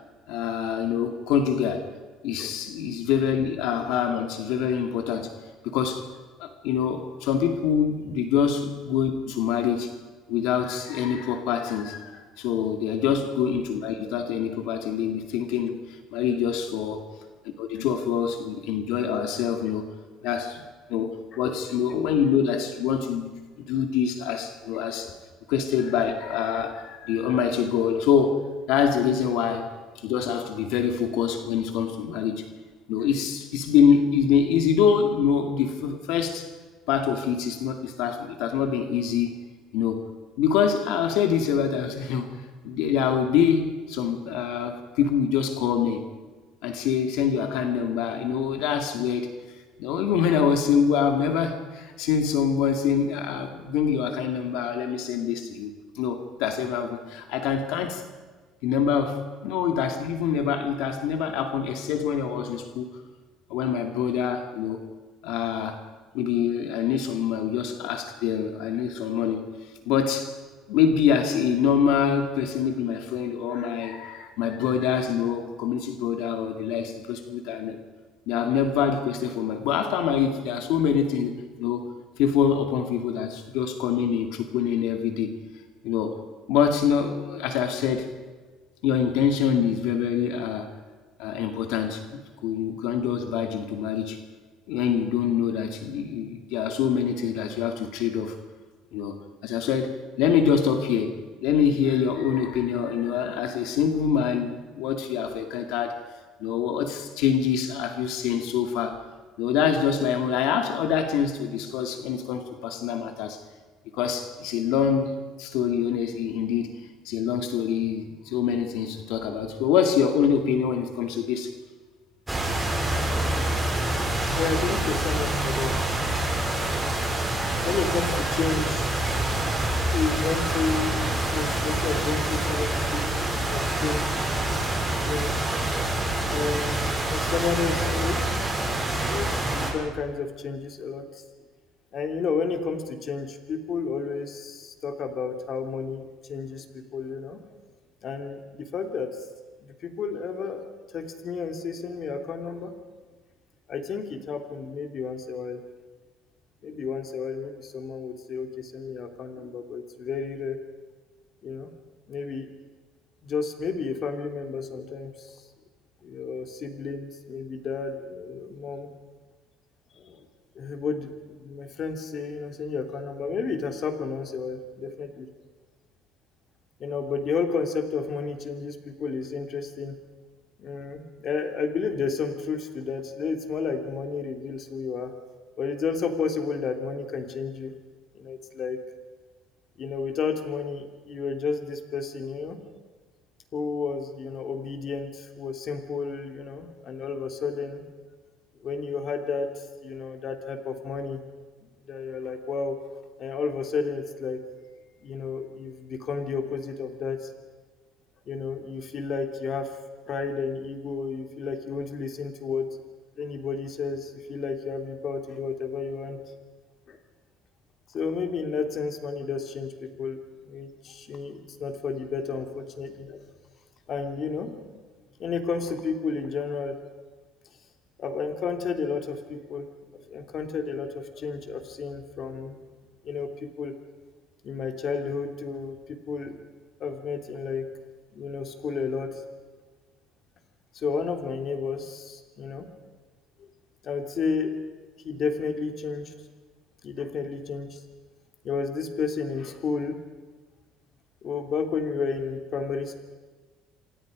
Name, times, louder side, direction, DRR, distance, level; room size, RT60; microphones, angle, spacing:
voice 1, 0.3-1.8 2.2-5.3 5.6-6.0 6.4-9.9 10.3-17.1 17.6-19.9 20.2-20.6 20.9-25.1 25.5-28.4 28.7-29.7 30.0-32.5 32.9-36.5 36.9-39.4 39.7-40.0 40.4-42.3 42.6-46.1 46.6-49.3 49.8-58.0 58.6-62.9 63.5-64.8 65.2-65.8 66.1-69.5 69.9-70.3 70.7-77.8 78.3-81.9 82.2-85.3 85.8-86.2 86.5-88.1 88.8-90.7 91.2-94.2 94.7-98.4 98.9-99.2 99.4-101.2 101.4-106.0 106.4-109.0 109.4-113.4 113.9-115.1 115.4-116.8 117.0-121.5, left 8 dB, 85° left, 5 dB, 2.2 m, -25 dB
sound 1, 122.3-139.7, right 1 dB, 5° right, 6.2 m, -26 dB
voice 2, 124.3-125.9 126.5-126.7 127.6-129.3 129.9-131.0 131.3-134.3 134.7-135.4 136.2-138.4 139.1-141.2 141.9-147.4 148.0-149.3 149.6-152.7 153.7-155.6 156.6-160.6 161.4-161.7 162.1-162.5 163.2-165.4 166.0-168.9 169.9-170.3 170.5-175.3 176.8-180.0 180.6-185.1 185.6-187.7 188.1-188.8 189.8-192.6 193.5-197.8 198.6-201.2 201.9-202.8 203.2-204.4 205.0-207.3 208.3-209.7 210.1-212.7 213.2-216.2 216.9-217.0 217.9-220.2 220.5-223.2 223.9-224.5 225.2-226.8 228.0-229.7 229.9-232.6 233.0-233.7 234.4-235.8 236.1-236.4 236.8-237.7 238.1-239.2 240.7-242.7 243.4-243.5 243.8-244.5 245.0-246.1 246.8-247.8 248.4-250.0 251.2-253.0, left 5 dB, 45° left, 5 dB, 2.9 m, -31 dB
28.5 x 26.5 x 5.1 m, 1.4 s
cardioid pair, 140°, 0 cm